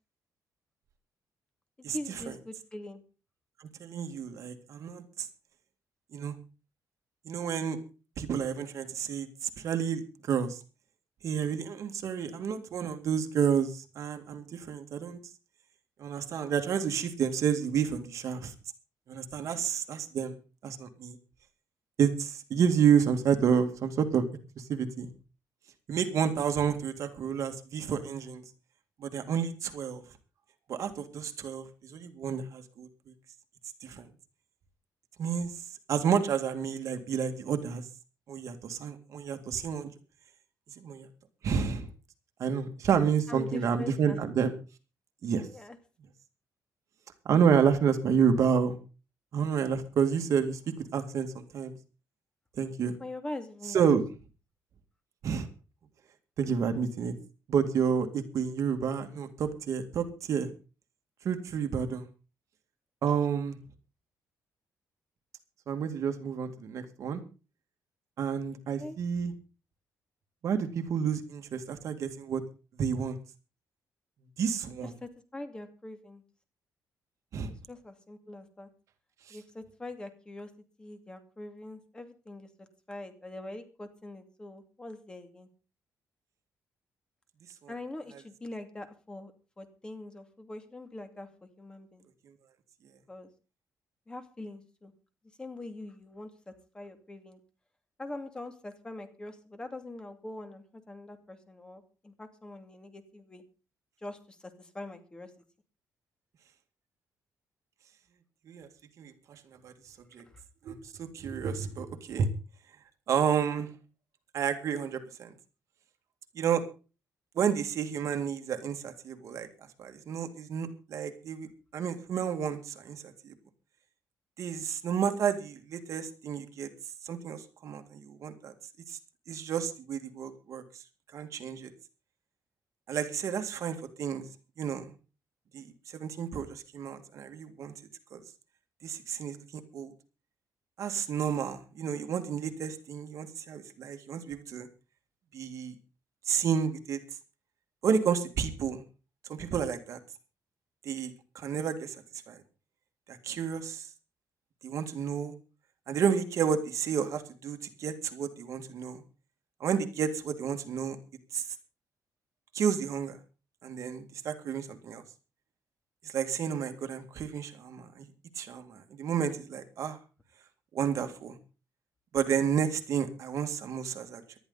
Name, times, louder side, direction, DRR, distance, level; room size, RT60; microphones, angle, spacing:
voice 1, 1.8-3.0 43.3-44.2 45.4-45.8 53.0-54.0 63.1-63.2 68.5-69.0 74.8-76.2 77.5-78.7 79.3-80.5 80.8-85.5 87.7-89.3 89.6-92.1 93.1-93.3 94.1-94.9 95.4-97.4 98.0-103.4 104.0-105.3 110.2-110.4, left 2 dB, 15° left, 7 dB, 2.4 m, -43 dB
voice 2, 3.6-5.3 6.1-6.4 7.3-7.8 8.2-10.6 11.2-15.2 16.0-18.5 19.1-20.4 20.6-21.2 22.0-24.3 24.6-25.1 25.9-28.4 29.0-30.0 30.7-32.9 33.8-34.1 35.2-35.5 35.9-37.8 38.3-39.9 40.8-41.1 41.4-41.9 42.4-44.5 45.2-45.5 47.3-48.8 49.3-50.6 50.9-51.7 52.6-53.0 53.7-54.0 55.2-55.5 56.4-57.1 57.5-60.5 61.2-62.1 63.0-63.6 65.7-67.2 68.2-69.3 70.4-72.4 72.8-73.2 74.4-74.9 77.3-77.5 79.3-79.4 108.5-108.7 109.0-109.7 110.1-110.2 110.6-112.3 113.1-113.7 114.3-115.3 116.4-116.6 117.4-119.5 119.8-123.3 124.4-126.7 127.0-128.5 128.9-129.0 129.3-130.6 131.1-131.7 132.9-134.2 134.6-134.9 135.5-135.7 135.9-137.7 138.1-138.2 138.8-139.4 139.7-139.9 140.8-144.7 145.3-145.8 146.3-147.0 147.8-148.8 149.3-150.0 150.8-152.0 152.3-152.4 153.1-153.9 154.6-155.3 155.9-159.0 159.6-161.0 161.3-161.4 162.5-163.2 163.6-165.0 166.0-168.1 168.4-170.0 170.7-171.4 172.1-174.4, right 7 dB, 60° right, 6 dB, 2.2 m, -30 dB
18.5 x 12.5 x 4.1 m, 0.34 s
cardioid pair, 150°, 6 cm